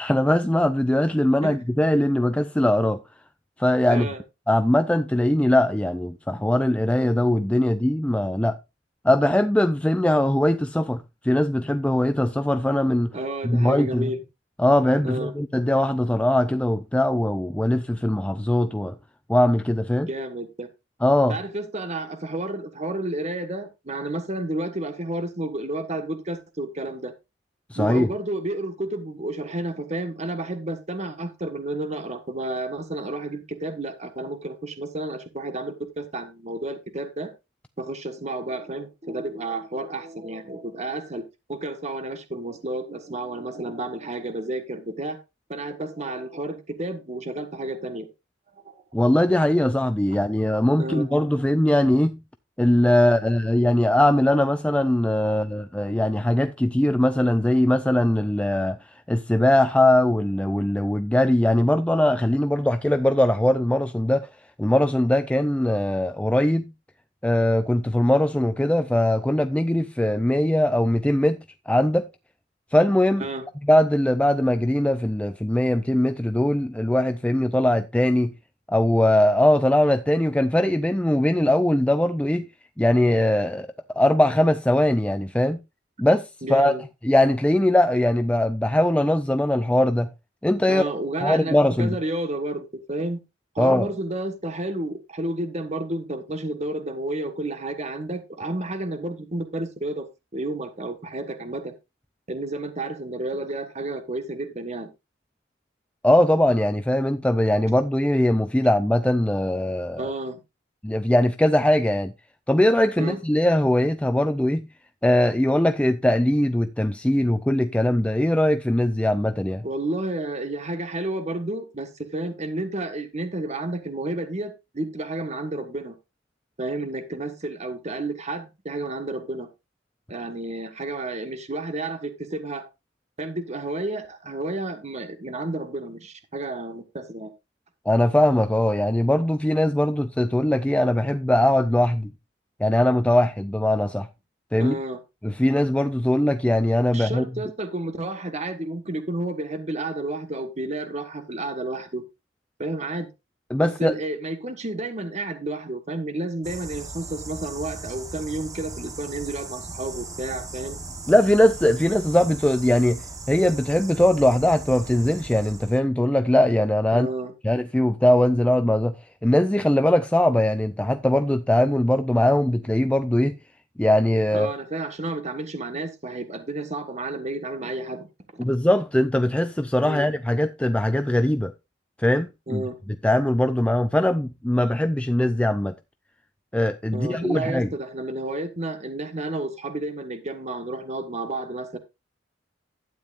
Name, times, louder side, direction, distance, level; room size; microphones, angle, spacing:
voice 1, 0.0-3.0 3.6-4.1 4.5-8.6 9.0-13.1 13.4-14.1 14.6-19.0 19.3-20.1 21.0-21.4 27.7-28.1 48.9-52.2 52.6-58.8 59.1-64.3 64.6-66.7 67.2-72.1 72.7-73.3 73.6-78.3 78.7-82.5 82.8-83.7 83.9-85.6 86.0-90.1 90.4-90.8 91.2-92.0 93.6-93.9 106.0-110.1 110.8-112.1 112.5-114.7 115.0-119.6 137.9-142.1 142.6-144.1 144.5-144.8 145.2-147.2 153.5-153.9 161.1-167.1 167.4-169.0 169.2-173.4 173.8-174.5 178.4-181.5 182.0-182.6 183.0-185.7 186.5-187.7, left 1 dB, 5° left, 0.5 m, -21 dB
voice 2, 3.9-4.2 13.1-14.2 15.0-15.3 20.1-20.7 21.3-27.1 27.7-37.3 37.8-41.2 41.5-45.2 45.5-48.1 48.6-48.8 50.8-51.2 55.3-55.4 73.2-73.4 86.4-86.8 90.7-93.2 93.5-101.7 102.3-104.9 110.0-110.4 113.0-113.2 119.6-125.9 126.6-129.5 130.1-132.7 133.2-137.3 144.6-145.0 146.9-152.0 152.6-153.1 153.6-160.8 166.9-167.3 174.3-178.1 178.3-178.5 179.8-180.1 182.5-182.8 186.9-191.8, right 2 dB, 35° right, 1.5 m, -31 dB
sound 1, 156.4-165.8, right 3 dB, 20° right, 1.0 m, -38 dB
12.0 x 9.4 x 2.5 m
head